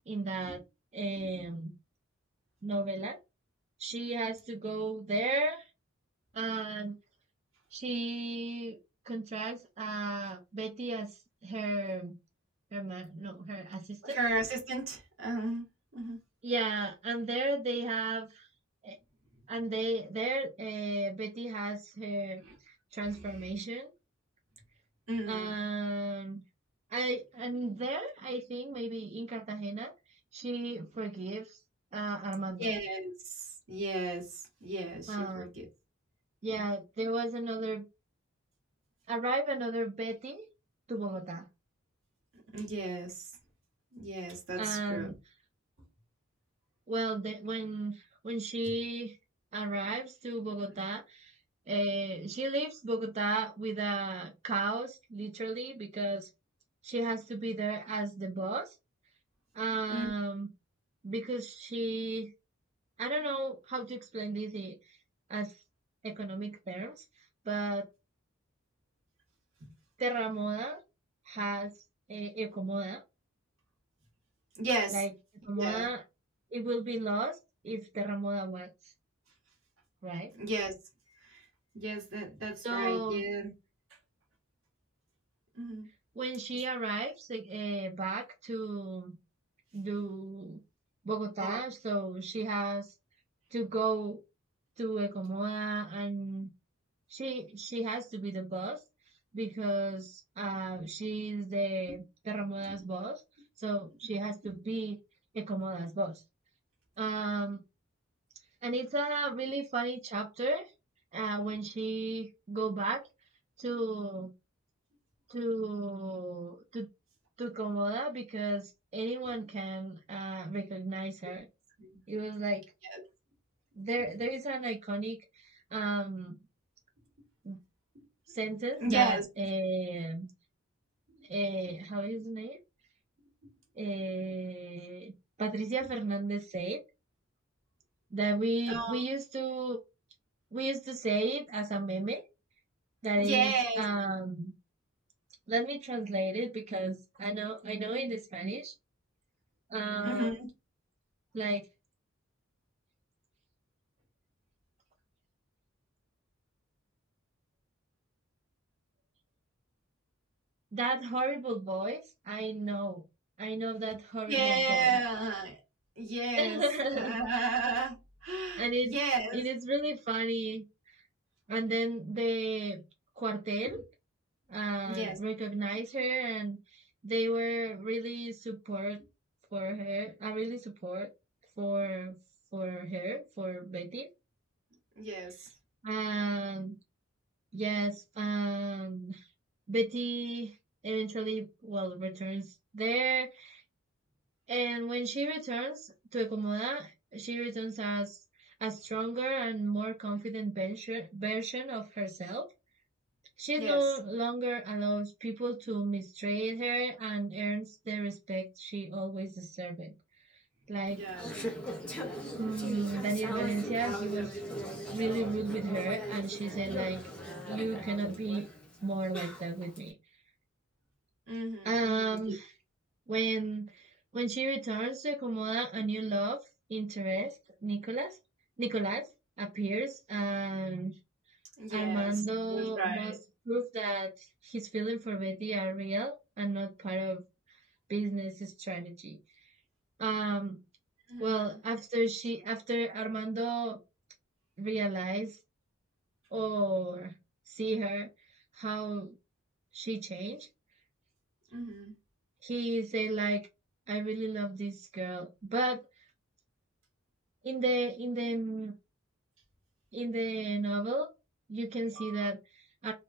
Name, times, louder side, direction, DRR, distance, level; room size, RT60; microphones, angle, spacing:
voice 1, 0.1-0.6 0.9-1.7 2.6-3.2 3.8-5.7 6.3-7.0 7.7-8.8 9.1-12.2 12.7-14.2 16.4-18.5 18.8-19.0 19.5-23.9 25.3-26.4 26.9-29.9 30.3-31.6 31.9-32.7 35.1-35.5 36.4-37.9 39.1-40.4 40.9-41.4 44.6-45.1 46.9-49.2 49.5-51.3 51.7-56.3 56.8-58.8 59.5-60.5 61.0-62.3 63.0-65.0 65.3-65.6 66.0-67.0 67.5-67.9 70.0-70.8 71.3-71.7 72.1-73.0 74.9-75.1 75.4-76.0 76.5-77.4 77.6-78.7 80.0-80.3 82.6-83.2 86.2-89.2 89.7-90.6 91.1-92.9 93.5-94.2 94.8-96.5 97.1-98.8 99.3-103.2 103.6-105.0 105.3-106.2 107.0-107.6 108.6-110.7 111.1-113.0 113.6-114.3 115.3-116.9 117.4-121.5 122.1-122.6 123.8-126.4 127.4-127.6 128.3-130.3 131.3-132.6 133.8-135.1 135.4-136.8 138.1-139.8 140.5-142.2 143.0-144.5 145.5-148.7 149.7-150.3 151.3-151.6 160.7-163.0 163.4-165.0 166.4-167.5 168.6-169.0 169.3-170.6 171.5-172.8 173.2-173.8 174.5-179.0 179.5-181.1 181.6-182.1 182.5-184.1 185.8-186.8 187.5-189.3 189.7-190.6 190.8-193.6 194.5-202.5 203.4-209.9 210.7-211.0 212.2-214.4 214.9-217.0 217.5-218.5 218.8-219.9 221.6-222.5 223.1-226.4 226.7-228.2 228.6-229.1 229.4-230.9 231.7-233.2 233.5-237.2 237.9-239.2 240.0-240.6 241.2-243.8 244.6-245.4 246.3-247.1 247.5-248.1 248.5-249.1 249.7-250.5 252.4-253.4 253.9-255.8 257.4-258.7 259.9-261.1 261.5-262.9, right 2 dB, 30° right, 4 dB, 0.4 m, -34 dB
voice 2, 14.0-16.2 25.1-25.5 32.6-35.6 36.5-36.6 42.5-43.3 43.9-45.1 59.9-60.1 74.6-75.0 75.6-75.9 80.4-80.7 81.2-81.4 81.7-83.5 85.5-85.9 91.4-91.6 121.8-121.9 122.8-123.0 128.8-129.2 138.7-139.0 143.2-143.8 150.0-150.5 164.3-165.6 166.0-166.6 166.9-168.0 168.2-169.4 173.6-173.7 174.9-175.2 185.0-185.5 203.6-203.8 210.9-211.3 221.3-222.4 231.6-232.1 232.5-233.1 241.1-241.6 251.5-251.9 261.9-262.2, right 4 dB, 85° right, -1 dB, 1.4 m, -33 dB
Conversation / Chatter, 210.9-219.8, equal, 5° left, 0.6 m, -40 dB
3.5 x 2.3 x 2.5 m, 0.25 s
head